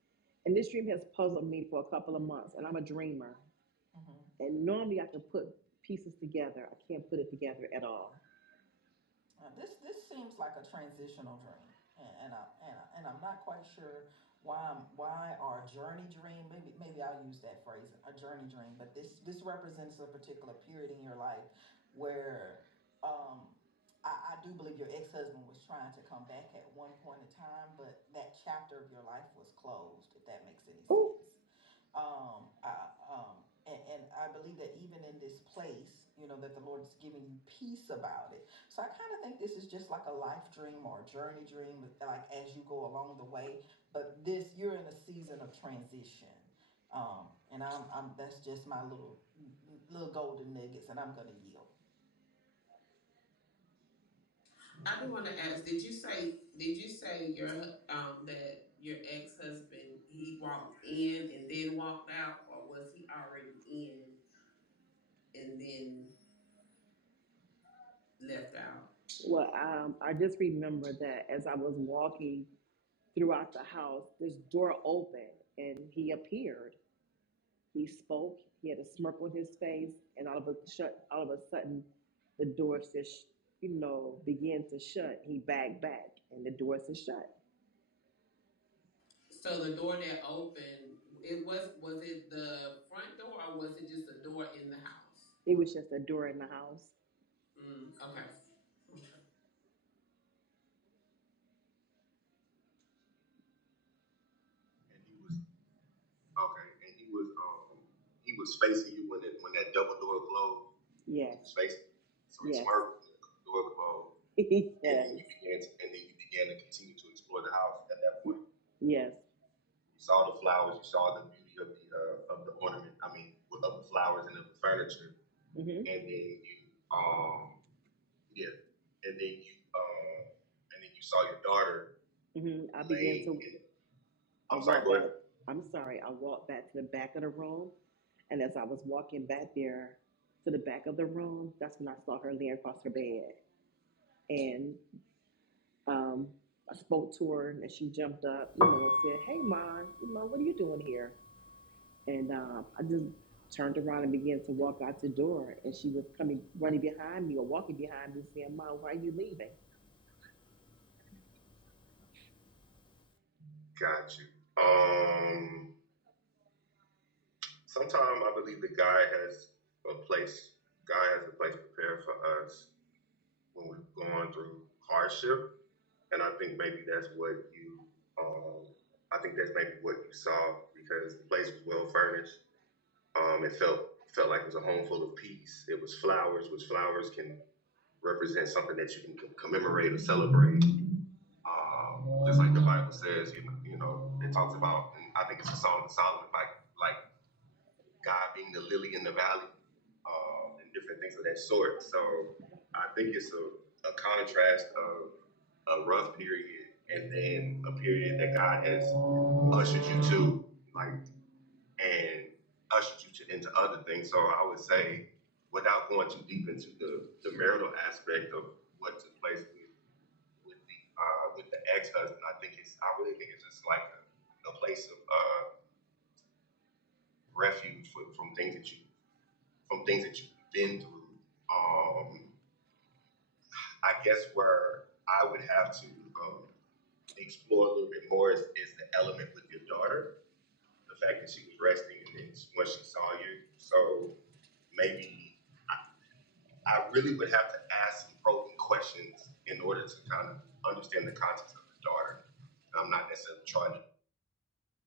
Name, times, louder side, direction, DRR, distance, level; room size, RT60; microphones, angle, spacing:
voice 1, 0.4-3.4 4.4-5.5 5.8-8.1 30.9-31.1 45.3-45.4 52.7-52.8 69.1-72.4 73.2-76.7 77.7-78.3 78.6-79.9 80.2-81.8 82.4-83.2 83.6-87.3 95.5-96.8 111.1-111.5 112.4-112.7 114.4-115.6 118.2-118.4 118.8-119.1 125.5-125.9 132.3-133.4 134.5-135.1 135.5-137.7 138.3-139.9 140.5-143.3 144.3-144.8 145.9-146.3 146.7-151.1 152.1-153.1 153.5-159.5 160.2-160.3 162.1-162.3 202.5-202.8 203.9-204.0 204.5-204.8, right 4 dB, 50° right, 12 dB, 0.5 m, -36 dB
voice 2, 3.9-4.3 9.4-11.7 12.0-14.0 14.4-22.6 23.0-23.5 24.0-30.0 30.3-30.8 31.6-43.6 43.9-46.3 46.9-51.6, right 2 dB, 30° right, 3 dB, 1.9 m, -46 dB
voice 3, 54.5-64.1 65.3-66.1 67.6-67.9 68.2-68.8 89.3-95.3 97.6-98.5 98.9-99.2, equal, 50° left, 0 dB, 4.9 m, -42 dB
voice 4, 106.4-107.6 108.3-110.6 111.6-111.7 112.6-112.8 113.5-114.1 114.8-114.9 115.4-116.0 116.3-116.5 117.3-117.7 118.0-118.1 120.0-121.1 121.6-123.3 123.5-125.1 125.9-126.5 126.9-127.5 128.4-128.5 129.0-129.4 129.7-130.3 130.7-131.8 132.9-133.2 134.5-135.0 163.8-164.3 164.6-165.7 167.7-169.4 169.8-170.5 170.9-171.5 171.8-172.6 173.6-174.6 174.9-175.4 176.1-177.8 178.2-178.7 179.1-180.5 180.9-182.4 183.1-183.8 184.1-187.3 188.0-191.0 191.4-196.5 196.8-196.9 198.0-199.4 200.0-200.5 200.9-202.3 202.7-203.5 203.8-205.1 205.7-210.4 210.7-211.0 211.8-212.3 212.7-215.0 215.5-218.4 218.8-218.9 219.2-219.4 220.5-223.8 224.4-225.4 227.4-228.7 229.7-230.2 230.5-231.1 231.5-232.2 233.5-234.8 235.1-236.4 237.2-240.0 241.0-244.1 244.7-245.3 245.7-245.8 246.6-247.4 247.7-250.4 250.6-251.3 251.8-252.1 252.7-253.8, right 3 dB, 80° right, 3 dB, 2.0 m, -32 dB
Piano, 148.5-154.4 154.7-156.3 156.5-163.0, left 2 dB, 25° left, 1.1 m, -37 dB
10.5 x 8.0 x 4.8 m, 0.41 s
head